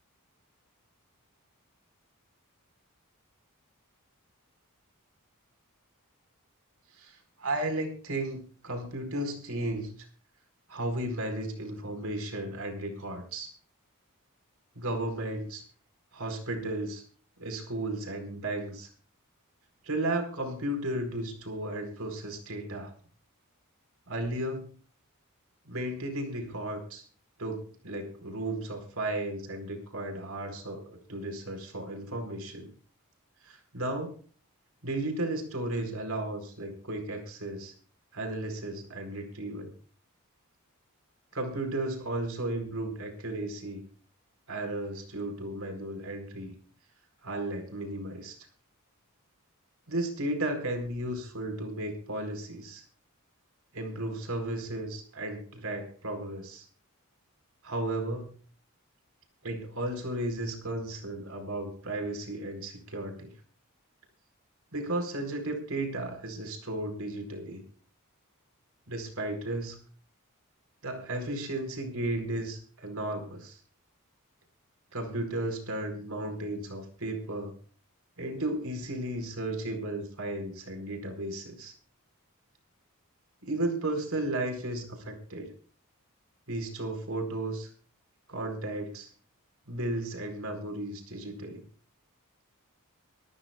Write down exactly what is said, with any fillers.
I like think computers changed how we manage information and records. Governments, hospitals, schools, and banks rely on computer to store and process data. Earlier, maintaining records took like rooms of files and required hours of, to research for information. Now, digital storage allows like quick access, analysis, and retrieval. Computers also improved accuracy. Errors due to manual entry are like minimized. This data can be useful to make policies, improve services, and track progress. However, it also raises concern about privacy and security because sensitive data is stored digitally. Despite risk, the efficiency gained is enormous. Computers turned mountains of paper into easily searchable files and databases. Even personal life is affected. We store photos, contacts, bills, and memories digitally.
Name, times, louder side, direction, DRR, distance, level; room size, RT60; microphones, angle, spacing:
voice 1, 7.0-9.9 10.7-13.5 14.8-15.6 16.1-17.0 17.4-18.9 19.8-22.9 24.1-24.7 25.7-27.0 27.4-32.7 33.4-34.2 34.8-37.7 38.1-39.7 41.3-43.8 44.5-46.5 47.2-48.4 49.9-52.8 53.7-56.7 57.6-58.3 59.4-63.3 64.7-67.6 68.9-69.8 70.8-73.6 74.9-77.5 78.2-81.7 83.4-85.5 86.5-87.7 88.3-89.1 89.7-91.6, right 1 dB, 70° right, 5 dB, 4.5 m, -34 dB
24.0 x 14.0 x 2.3 m, 0.42 s
head